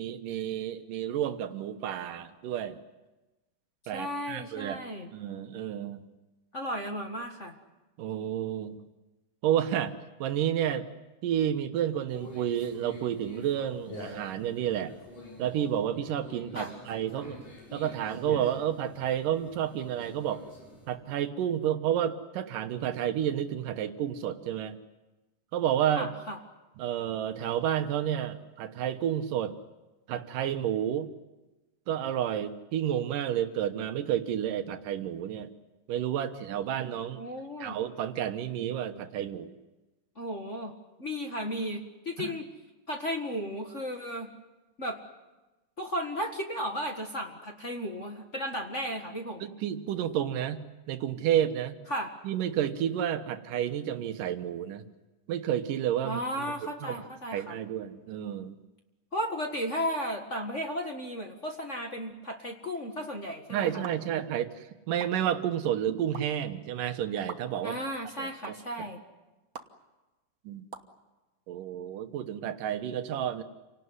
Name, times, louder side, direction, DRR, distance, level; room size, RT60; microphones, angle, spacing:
voice 1, 0.0-2.8 3.9-4.8 5.1-6.0 8.0-8.8 9.4-9.9 10.2-10.8 11.2-14.9 15.4-17.5 17.7-20.4 20.9-24.8 25.5-26.1 26.8-29.5 30.1-31.1 31.9-35.5 35.9-37.2 37.6-39.5 42.2-42.3 49.4-50.6 50.9-51.8 52.2-54.8 55.3-57.0 57.3-58.6 63.5-67.8 68.2-68.5 70.5-70.7 71.5-73.4, right 10 dB, 85° right, 8 dB, 2.9 m, -30 dB
voice 2, 3.9-5.1 6.5-7.5 16.5-16.7 26.0-26.4 37.2-37.8 40.1-40.7 41.0-42.5 42.9-44.3 44.8-45.0 45.8-49.4 51.9-52.1 56.0-57.6 59.1-63.8 67.6-69.0, equal, 30° left, 3 dB, 1.4 m, -34 dB
Conversation, 12.1-20.9, left 2 dB, 80° left, 9.6 m, -47 dB
sound 1, 63.8-63.9 65.0-65.1 66.1-66.2 67.3-67.4 68.4-68.5 69.5-69.6 70.7-70.9, right 6 dB, 55° right, 1.0 m, -39 dB
29.0 x 18.5 x 9.7 m, 1.1 s
omnidirectional pair, 3.7 m